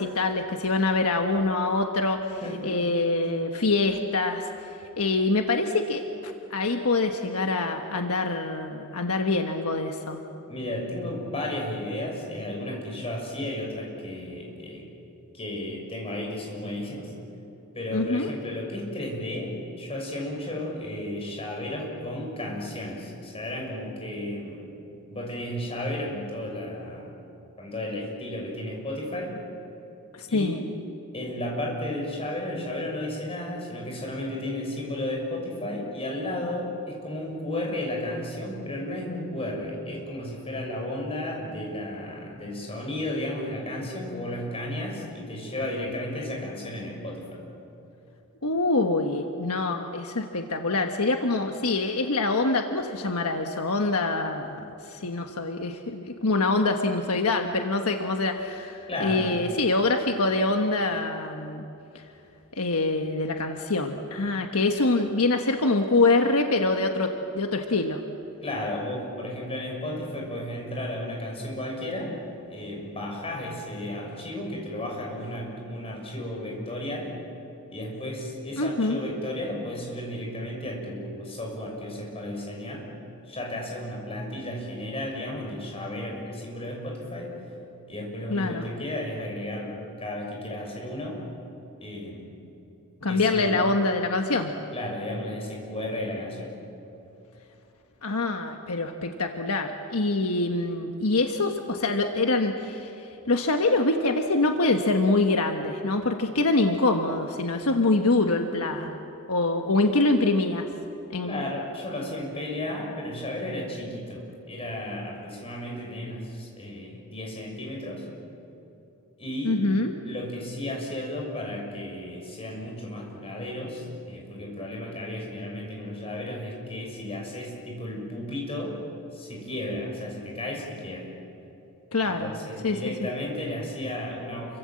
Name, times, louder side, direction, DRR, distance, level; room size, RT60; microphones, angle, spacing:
voice 1, 0.0-4.5 5.0-10.2 17.9-18.3 30.2-30.6 48.4-61.6 61.9-62.0 62.6-68.0 78.6-79.0 88.3-88.6 93.0-94.5 98.0-108.9 109.3-110.7 111.1-111.4 119.4-119.9 131.9-132.3 132.6-132.9, left 2 dB, 70° left, 4 dB, 1.4 m, -25 dB
voice 2, 2.4-2.7 10.5-14.9 15.3-17.1 17.7-24.6 25.1-27.1 27.6-29.3 30.3-30.6 31.1-47.2 58.9-59.3 68.4-72.1 72.5-77.1 77.7-82.9 83.3-87.3 87.9-91.2 91.8-92.4 93.1-93.5 94.7-96.5 111.2-118.0 119.2-119.6 120.0-128.8 129.1-131.1 132.1-134.6, left 1 dB, 25° left, -1 dB, 6.5 m, -33 dB
29.0 x 24.5 x 7.7 m, 2.9 s
head